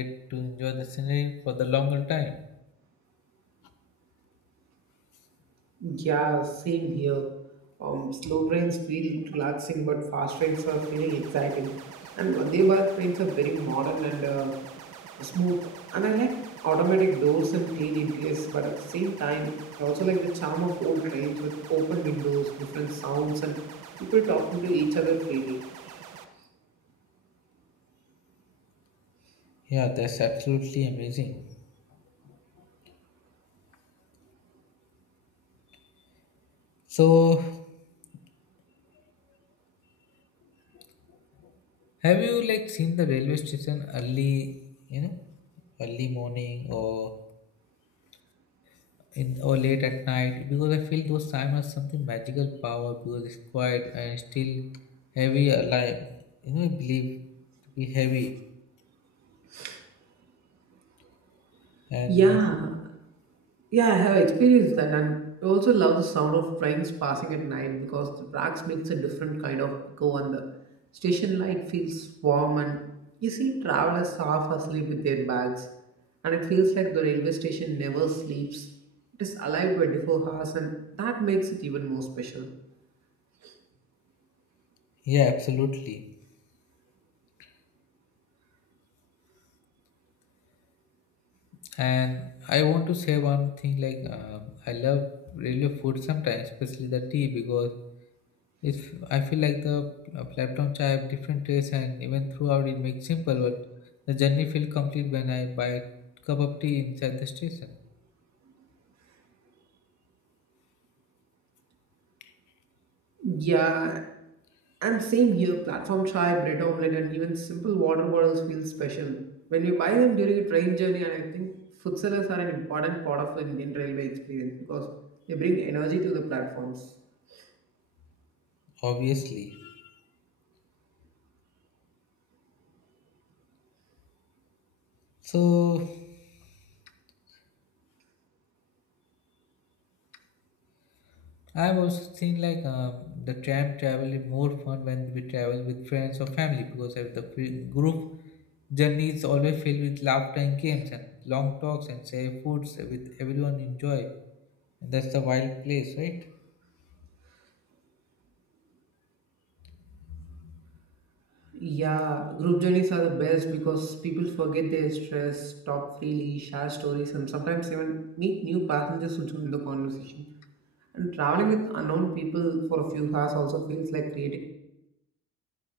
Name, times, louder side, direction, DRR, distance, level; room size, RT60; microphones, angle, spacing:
voice 1, 0.0-2.4 29.7-31.4 36.9-37.6 42.0-44.5 44.9-45.1 45.8-47.1 49.1-54.6 55.2-56.0 56.4-57.1 57.8-58.3 61.9-62.4 85.1-86.0 91.7-95.1 95.3-97.7 98.6-103.6 104.1-105.8 106.3-107.7 128.8-129.7 135.2-135.9 141.5-148.0 148.7-154.1 154.8-156.1 160.1-160.5, left 8 dB, 80° left, 9 dB, 1.1 m, -27 dB
voice 2, 5.8-7.3 7.8-11.7 12.2-14.6 15.2-15.6 15.9-16.4 16.6-19.5 19.8-23.6 24.0-25.6 59.5-59.8 62.1-62.8 63.7-70.5 71.0-72.8 73.2-75.7 76.2-78.7 79.2-80.7 81.0-82.5 83.4-83.5 113.2-114.0 114.8-119.2 119.5-121.5 121.8-124.9 125.3-126.8 127.3-127.4 161.6-170.2 170.9-174.4, right 5 dB, 60° right, 3 dB, 2.1 m, -26 dB
sound 1, 10.3-26.2, right 8 dB, 85° right, 1.2 m, -45 dB
14.5 x 13.0 x 2.9 m, 0.87 s
cardioid pair, 90°, 30 cm